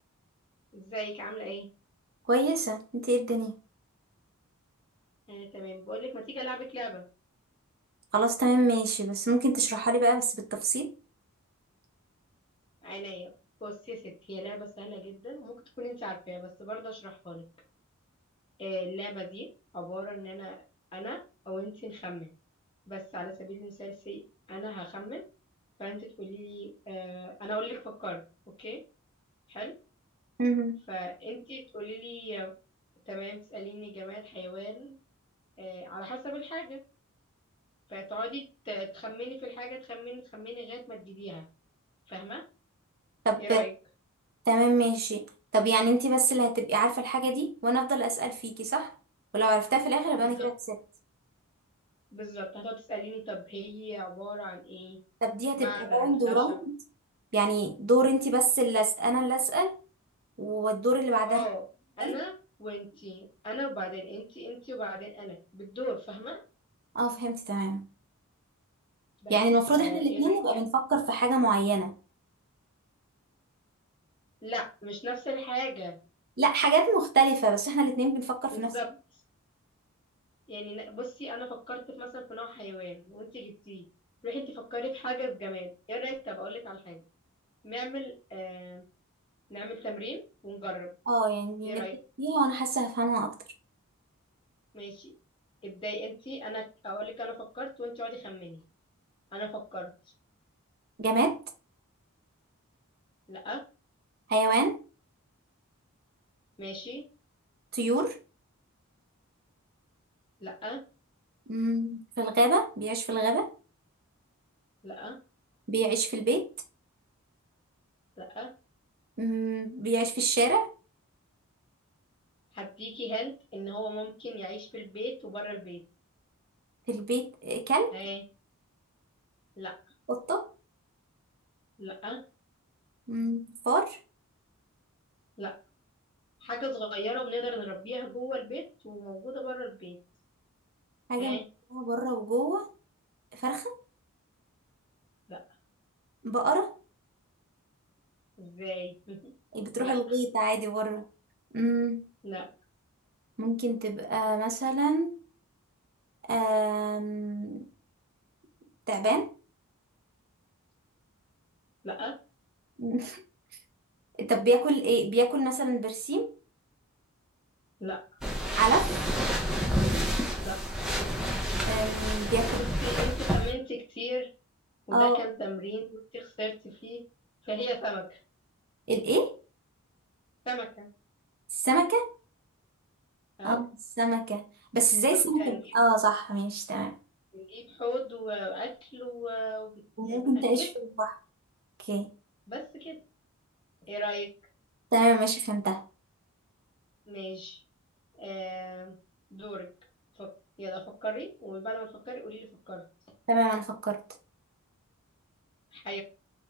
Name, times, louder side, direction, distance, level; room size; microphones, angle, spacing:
voice 1, 0.7-1.7 5.3-7.0 12.8-13.3 13.6-17.4 18.6-19.5 19.7-20.6 20.9-21.2 21.5-22.3 22.9-24.2 24.5-25.2 25.8-28.2 28.6-28.8 29.5-29.7 30.9-32.5 33.1-34.9 35.6-36.8 37.9-41.4 42.1-42.4 43.4-43.7 49.7-49.8 50.1-50.5 52.1-55.0 55.6-56.6 61.3-61.6 62.0-62.3 62.6-66.4 69.2-69.4 69.7-70.4 74.4-76.0 78.5-79.0 80.5-83.8 84.2-87.0 87.6-88.8 89.5-90.9 91.6-92.0 94.7-95.1 95.6-98.6 99.3-99.9 103.3-103.6 106.6-107.0 110.4-110.8 114.8-115.2 118.2-118.5 122.5-125.8 127.9-128.2 129.6-129.8 131.8-132.2 135.4-135.6 136.4-140.0 141.2-141.4 145.3-145.4 148.4-149.3 149.8-150.2 152.2-152.5 161.8-162.2 167.8-168.0 170.4-170.6 172.5-174.3 174.9-177.0 177.4-178.2 180.4-180.9 183.4-183.6 185.4-185.7 187.3-189.8 190.1-190.7 192.5-193.0 193.9-194.3 197.1-197.6 198.2-198.9 199.3-199.7 200.2-200.3 200.6-202.8 205.7-206.0, equal, 25° left, 1.0 m, -37 dB
voice 2, 2.3-3.5 8.1-10.9 30.4-30.8 43.2-43.6 44.5-45.2 45.5-48.9 49.3-50.8 55.2-56.7 57.3-59.8 60.4-61.4 62.0-62.1 66.9-67.8 69.3-71.9 76.4-78.7 91.1-91.8 92.2-93.3 101.0-101.4 104.3-104.8 107.7-108.2 111.5-113.5 115.7-116.5 119.2-120.7 126.9-128.0 130.1-130.5 133.1-134.0 141.1-141.4 141.7-142.7 143.4-143.7 146.2-146.7 149.5-151.0 151.5-152.1 153.4-155.1 156.3-157.6 158.9-159.3 162.8-163.2 164.2-166.3 168.6-168.9 171.7-172.7 174.9-175.2 178.9-179.3 181.6-182.1 183.4-183.7 184.0-184.5 184.7-186.9 190.0-191.1 191.9-192.1 194.9-195.8 203.3-204.0, right 2 dB, 45° right, 0.6 m, -26 dB
sound 1, 168.2-173.5, equal, ahead, 0.5 m, -29 dB
3.0 x 2.5 x 3.3 m
head